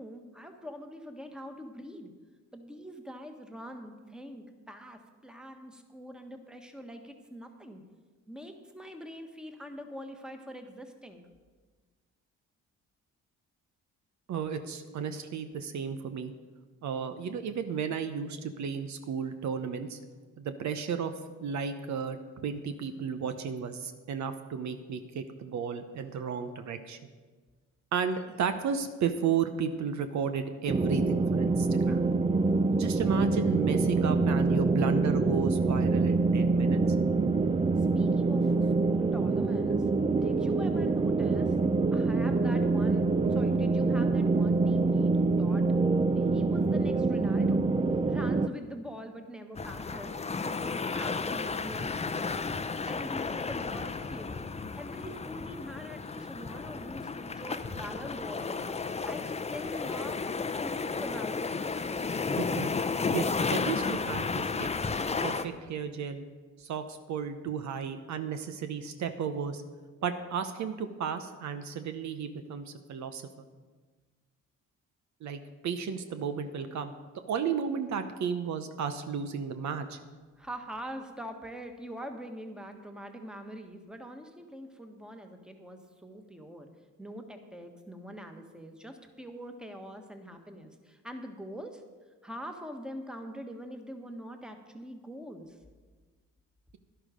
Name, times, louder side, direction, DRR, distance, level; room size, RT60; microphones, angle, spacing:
voice 1, 0.0-2.1 2.5-7.8 8.3-11.2 37.9-39.9 40.2-41.5 41.9-45.7 46.2-47.7 48.0-54.5 54.7-58.7 59.1-61.5 80.4-86.7 87.0-91.8 92.2-95.5, equal, 5° right, 5 dB, 1.4 m, -44 dB
voice 2, 14.3-16.3 16.8-20.0 20.4-21.1 21.4-27.1 27.9-32.0 32.8-36.8 62.3-62.7 63.1-64.7 65.2-66.3 66.6-69.6 70.0-73.5 75.2-76.9 77.3-80.0, right 6 dB, 65° right, 9 dB, 0.9 m, -33 dB
sound 1, 30.7-48.5, right 3 dB, 20° right, 0.5 m, -25 dB
sound 2, 49.5-65.4, left 4 dB, 20° left, 0.7 m, -33 dB
11.5 x 11.0 x 5.1 m, 1.4 s
cardioid pair, 90°, 30 cm